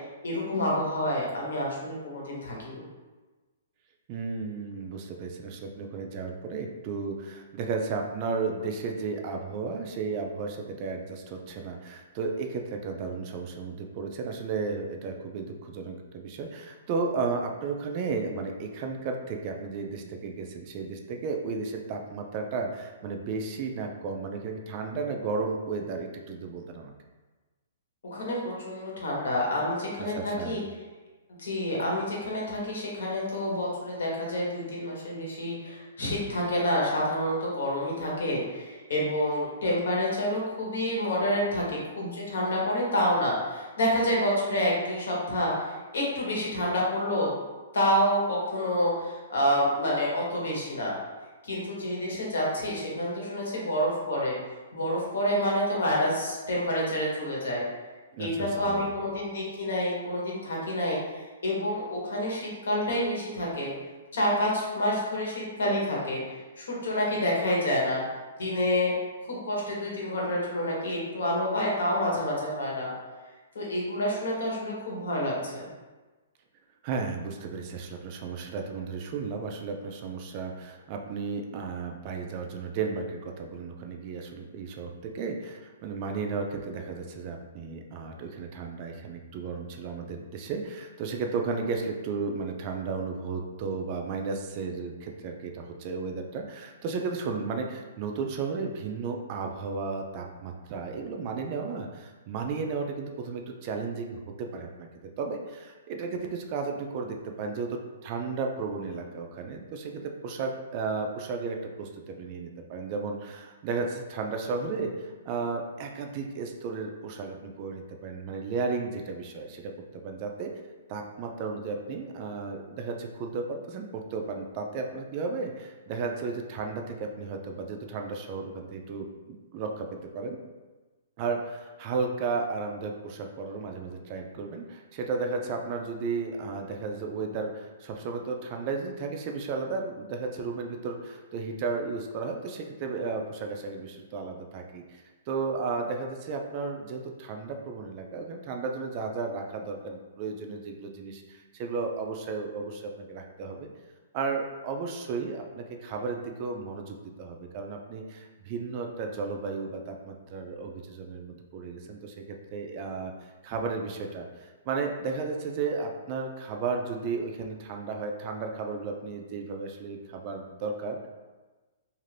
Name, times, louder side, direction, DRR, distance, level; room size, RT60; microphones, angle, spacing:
voice 1, 0.2-2.8 28.1-30.6 31.4-47.3 47.7-50.9 51.4-54.4 54.7-57.6 58.2-63.7 64.1-68.0 68.4-68.9 69.3-72.9 73.5-75.7, equal, 85° left, -3 dB, 1.1 m, -28 dB
voice 2, 4.1-26.9 30.0-30.6 58.1-58.9 76.8-104.9 105.2-120.5 120.9-130.4 131.2-153.7 154.1-171.1, right 4 dB, 35° right, 3 dB, 0.3 m, -34 dB
2.5 x 2.5 x 3.2 m, 1.2 s
hypercardioid pair, 155°, 0 cm